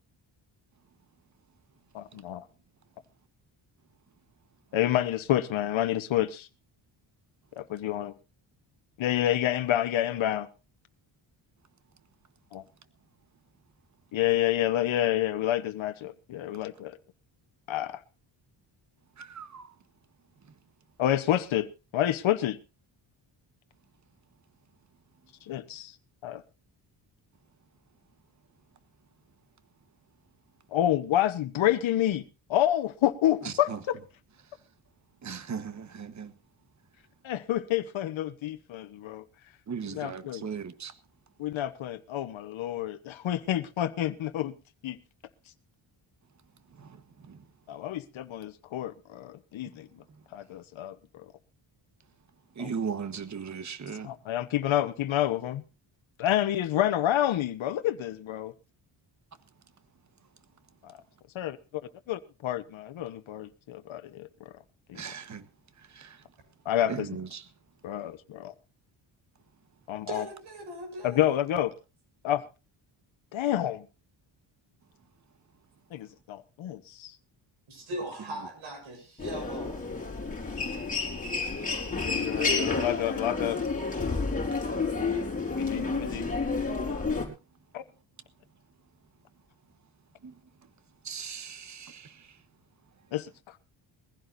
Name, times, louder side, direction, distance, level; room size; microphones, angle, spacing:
voice 1, 1.9-2.5 4.7-6.5 7.6-8.1 9.0-10.5 12.5-12.6 14.1-17.0 17.7-18.0 21.0-21.7 21.9-22.6 25.4-25.9 26.2-26.4 30.7-32.2 32.5-34.0 37.2-39.2 39.9-40.4 41.4-44.5 44.8-45.0 47.7-49.9 50.3-51.2 52.6-52.7 54.0-55.6 56.2-58.5 60.8-61.0 61.3-61.6 62.1-64.5 64.9-65.0 66.6-67.1 67.8-68.5 69.9-70.2 71.0-71.7 72.2-72.4 73.3-73.9 75.9-77.2 82.0-83.6 85.6-86.2 87.7-87.8 93.1-93.6, left 12 dB, 80° left, 1.1 m, -28 dB
voice 2, 19.2-19.7 20.4-20.5 33.4-33.8 34.4-34.5 35.2-36.3 39.7-40.9 46.7-47.5 50.1-50.2 52.5-54.1 64.9-65.5 65.8-66.2 66.9-67.5 90.2-90.4 91.0-92.4, right 6 dB, 35° right, 1.2 m, -38 dB
voice 3, 70.1-71.4 77.7-79.9, right 1 dB, 85° right, 7.3 m, -39 dB
Human voice, 79.2-87.2, left 4 dB, 15° left, 3.8 m, -30 dB
21.5 x 15.5 x 2.6 m
wide cardioid pair, 130°, 46 cm